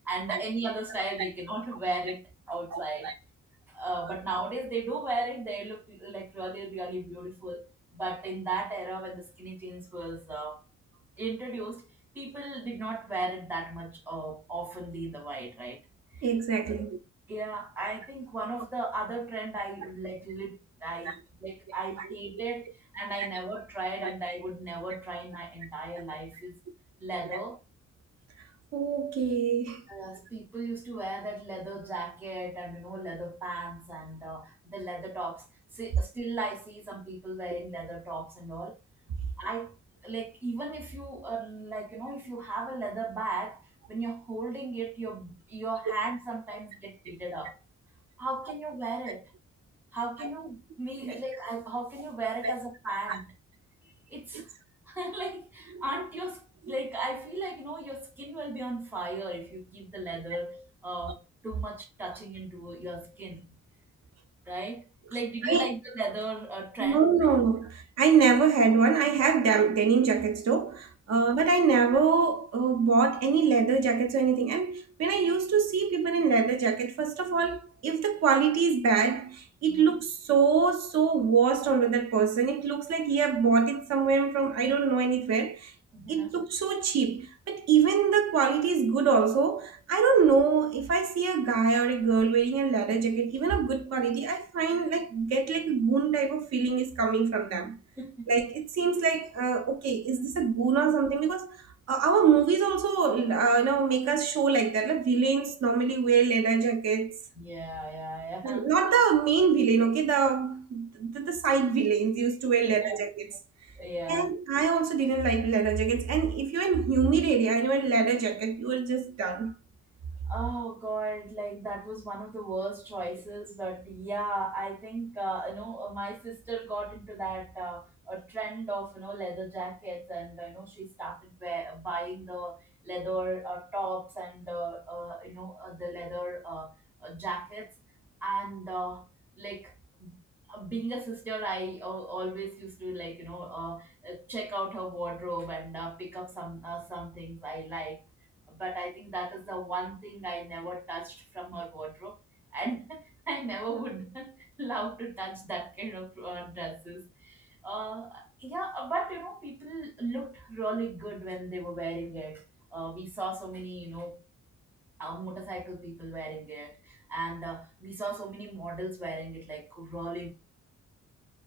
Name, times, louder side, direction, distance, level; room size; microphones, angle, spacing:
voice 1, 0.1-3.1 3.7-7.6 7.9-10.6 11.2-11.9 12.1-15.8 16.1-16.2 16.7-16.8 17.3-26.6 27.0-27.6 29.9-35.5 35.7-38.8 39.4-39.7 40.0-43.6 43.9-47.6 48.2-49.3 49.9-53.3 54.1-54.5 54.9-63.6 64.5-67.1 71.1-71.3 79.6-80.0 85.9-86.3 98.0-98.3 107.3-108.7 112.6-113.0 113.8-114.3 120.3-136.7 137.0-137.7 138.2-139.0 139.4-140.2 140.5-148.0 148.5-152.2 152.5-162.4 162.7-164.2 165.0-170.3, right 2 dB, 5° right, 0.5 m, -36 dB
voice 2, 2.7-3.1 16.2-17.0 23.2-23.3 24.0-24.1 28.7-29.8 51.0-51.1 53.1-53.2 54.3-54.4 65.4-65.7 66.8-85.7 86.1-97.8 98.3-101.6 101.9-107.2 108.4-113.2 114.1-119.5, right 6 dB, 65° right, 0.5 m, -25 dB
2.5 x 2.4 x 2.3 m
cardioid pair, 130°, 29 cm